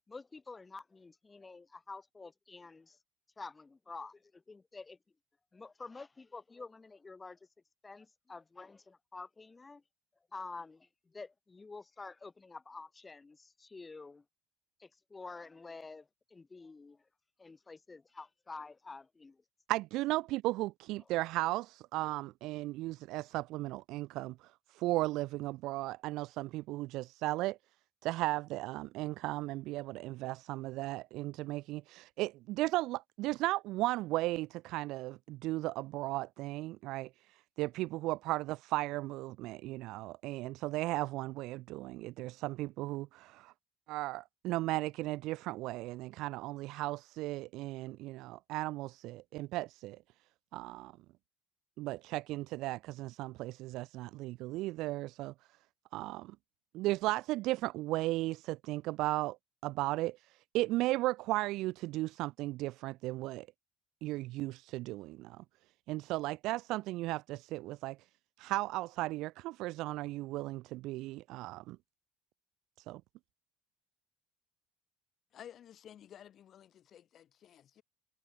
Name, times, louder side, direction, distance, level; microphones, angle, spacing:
voice 1, 0.1-3.0 3.4-5.0 5.5-7.4 7.8-9.8 10.3-14.2 14.8-17.0 17.4-19.4, left 3 dB, 15° left, 3.9 m, -49 dB
voice 2, 19.7-24.3 24.8-27.6 28.0-37.1 37.6-43.5 43.9-50.0 50.5-50.9 51.8-55.3 55.9-56.3 56.7-59.4 59.6-60.2 60.5-63.5 64.0-65.4 65.9-68.0 68.4-71.8 72.9-73.0, right 18 dB, 65° right, 0.6 m, -35 dB
voice 3, 75.3-77.8, left 10 dB, 45° left, 4.3 m, -54 dB
cardioid pair, 130°, 0 cm